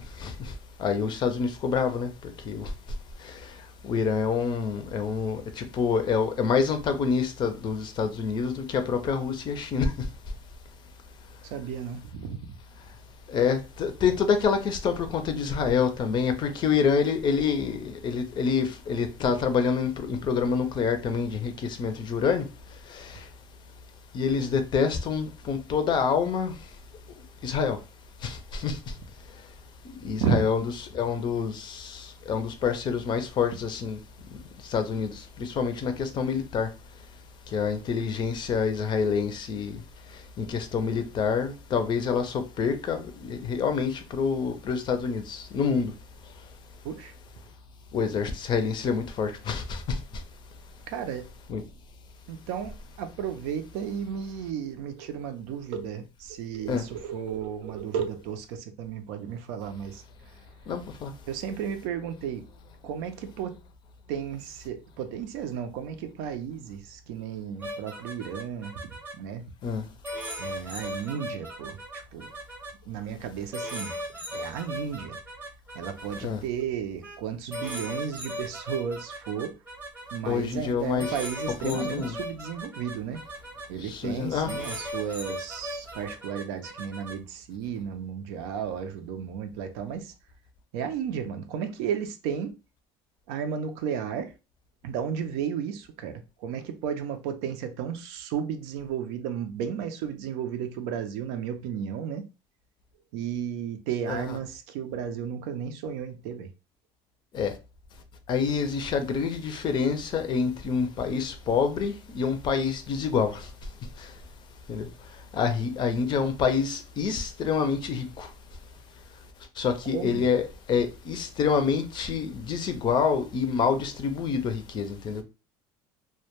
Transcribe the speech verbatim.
Aí os Estados Unidos ficou bravo, né? Porque o Irã é um... É, um, é tipo... É, é mais antagonista dos Estados Unidos do que a própria Rússia e a China. Sabia, não? É, tem toda aquela questão por conta de Israel também. É porque o Irã, ele ele ele ele ele tá trabalhando em, em programa nuclear também de enriquecimento de urânio. E eles detestam com toda a alma Israel. Israel é um dos... É um dos é um dos parceiros mais fortes, assim, dos Estados Unidos, principalmente na questão militar, que a inteligência israelense em questão militar, talvez ela só perca realmente para os Estados Unidos, no mundo. Puxa. O exército israelense é muito forte. Cara, muito. Então aproveita e me, me tira uma dúvida, se é. isso for uma dúvida tosca, você também pode me falar, mas... Não, vou falar. Eu sempre me perguntei, como é que potência, potências não, como é que países, que nem o próprio Irã, né, hum. é, a Índia, pô, tipo, na minha cabeça assim, é a Índia, ela pode hum. ter quantos bilhões de pessoas for, mas hoje é, é um mais país extremamente subdesenvolvido, né, ele Sim. tem ah. assim, as suas particularidades, que nem na medicina mundial, ajudou muito lá e tal, mas... É a Índia, mano. Como é que eles têm arma nuclear? Da onde veio isso, cara? Como é que pode uma potência tão subdesenvolvida, bem mais subdesenvolvida que o Brasil, na minha opinião, né? E ter ah. armas que o Brasil nunca nem sonhou em ter, velho. É. Aí existe a grande diferença entre um país pobre e um país desigual. Entendeu? A, a Índia é um país extremamente rico. Só que Como? ele é, é extremamente desigual e mal distribuído a riqueza, entendeu?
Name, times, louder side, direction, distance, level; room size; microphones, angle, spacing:
voice 1, 0.8-2.7 3.8-9.9 13.3-22.5 24.1-26.5 27.4-27.8 28.2-28.8 30.0-30.6 30.9-34.0 34.7-35.1 35.4-36.7 37.5-39.8 40.4-45.9 47.9-50.0 51.5-51.6 56.7-56.8 60.7-61.1 69.6-69.8 76.2-76.4 80.3-81.1 81.6-82.1 83.8-84.5 104.1-104.4 107.3-107.5 108.3-113.4 114.7-114.9 115.3-118.3 119.6-125.2, left 6 dB, 40° left, 0.4 m, -27 dB
voice 2, 11.5-12.4 30.2-30.4 46.8-47.1 50.9-51.3 52.3-60.0 61.3-62.5 62.8-63.6 64.1-68.8 69.1-69.5 70.4-72.3 72.8-74.0 74.3-75.2 75.7-79.5 80.1-83.2 83.7-90.1 90.7-92.5 93.3-94.3 94.8-102.3 103.1-106.5 119.9-120.3, right 8 dB, 85° right, 0.5 m, -33 dB
sound 1, 67.6-69.1 70.0-72.7 73.5-76.2 77.0-77.2 77.5-80.2 81.0-83.7 84.5-87.1, equal, 10° right, 0.7 m, -37 dB
2.1 x 2.1 x 2.9 m
cardioid pair, 125°, 12 cm